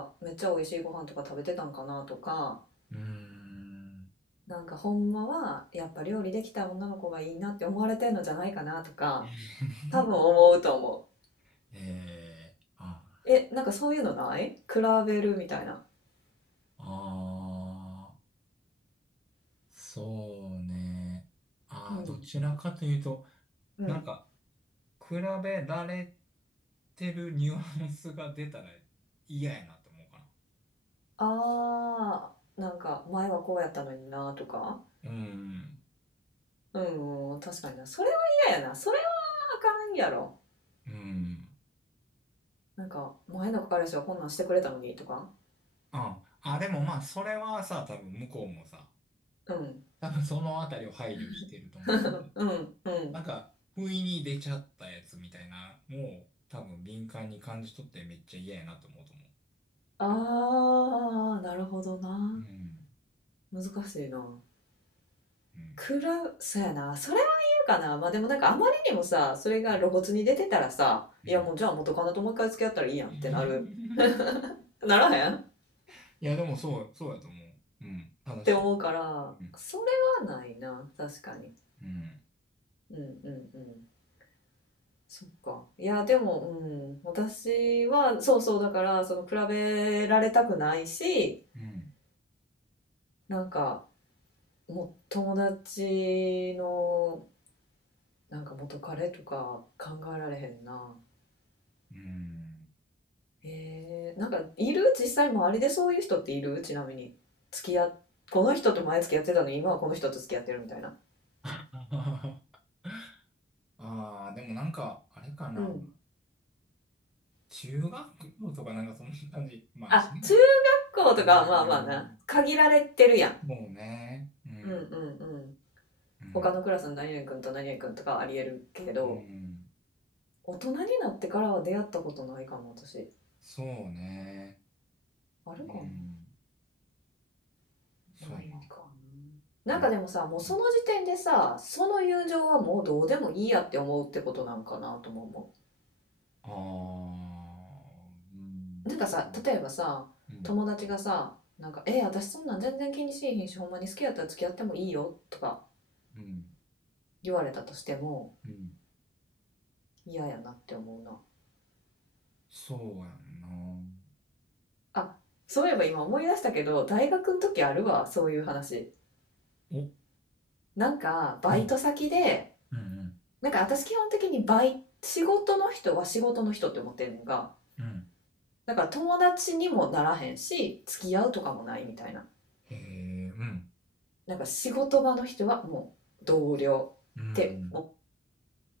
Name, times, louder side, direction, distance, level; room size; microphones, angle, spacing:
voice 1, 0.0-2.6 4.5-9.3 9.9-11.0 13.2-15.8 21.9-22.2 23.8-24.0 31.2-32.2 32.6-34.7 36.7-40.3 42.8-45.3 49.5-49.8 51.2-51.3 51.8-53.1 60.0-62.4 63.5-64.4 65.8-73.6 74.0-74.4 74.8-75.4 78.5-79.3 79.6-81.5 82.9-83.8 85.5-91.3 93.3-93.8 94.7-94.9 95.1-97.2 98.3-101.0 103.4-107.1 107.5-107.9 108.3-110.9 115.5-115.8 119.9-123.3 124.6-125.5 126.3-129.2 130.5-133.0 135.5-136.0 138.2-139.4 139.7-145.4 148.8-150.0 150.4-151.3 151.6-155.1 155.4-155.5 157.2-158.3 160.1-161.1 164.9-165.1 165.5-168.8 170.8-172.4 173.4-174.8 175.0-177.5 178.7-182.2 184.3-185.8 186.2-186.8 187.3-187.8, left 2 dB, 60° left, 1.1 m, -28 dB
voice 2, 2.9-4.1 9.2-10.1 11.7-12.5 12.8-13.1 16.8-18.2 19.7-21.2 21.7-23.4 23.9-24.2 25.0-26.1 27.0-28.8 29.3-30.3 35.0-35.8 40.9-41.5 45.9-48.9 50.0-52.3 53.1-53.5 53.8-56.2 56.5-59.2 62.3-62.9 65.5-65.9 71.2-71.5 73.1-74.4 75.9-78.6 79.4-79.5 81.8-82.2 91.5-91.9 101.9-102.7 111.4-112.4 112.8-113.2 113.8-115.9 117.5-120.3 121.3-122.1 123.4-124.8 126.2-126.6 129.0-129.7 133.4-134.5 135.6-136.3 138.1-138.7 139.7-139.9 140.4-140.6 146.4-148.9 149.2-149.4 150.3-150.5 156.1-156.5 158.4-158.8 162.5-164.0 169.7-169.9 171.5-171.7 172.7-173.1 177.8-178.0 182.7-183.6 187.2-187.7, equal, 5° right, 0.4 m, -39 dB
2.8 x 2.4 x 2.9 m
head